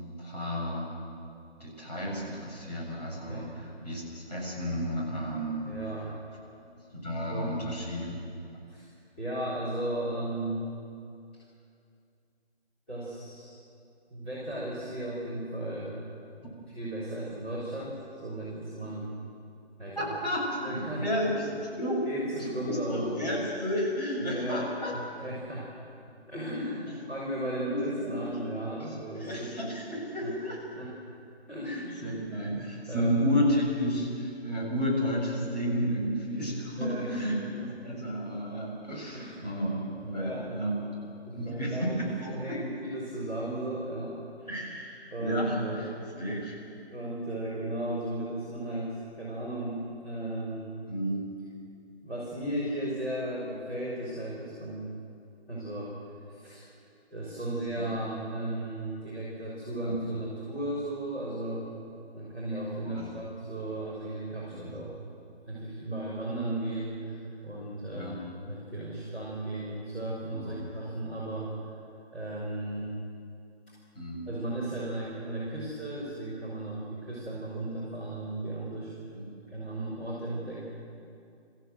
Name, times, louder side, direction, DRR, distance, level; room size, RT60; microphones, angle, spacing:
voice 1, 0.2-0.9 1.6-5.6 6.6-8.1 16.4-16.5 20.0-22.0 22.5-24.9 27.6-30.6 31.6-37.4 37.8-40.7 41.4-42.6 44.5-45.9 46.2-46.5 50.9-51.2 57.7-57.8 59.8-60.0 62.8-63.1 64.5-64.7 67.9-68.2 70.3-70.6 73.9-74.3 79.1-79.3, equal, 40° left, -5 dB, 7.6 m, -32 dB
voice 2, 5.6-6.1 7.3-7.6 8.7-8.9 9.2-10.7 12.9-13.6 14.1-15.9 16.7-19.1 19.8-20.1 20.6-21.1 22.1-23.3 24.2-24.7 24.9-25.7 26.1-29.5 30.2-30.3 30.8-31.0 31.5-32.2 32.9-33.3 36.8-37.2 37.6-37.7 39.1-39.5 40.2-40.4 40.9-41.0 41.3-42.0 42.3-44.6 45.1-45.8 46.9-50.7 52.0-54.9 55.5-55.9 56.3-56.6 57.1-61.6 62.1-64.9 65.5-68.2 68.5-71.7 72.1-72.9 74.3-78.9 79.5-80.6, right 1 dB, 10° left, -15 dB, 3.8 m, -35 dB
25.5 x 15.0 x 8.1 m, 2.5 s
figure-of-eight pair, 175°, 33 cm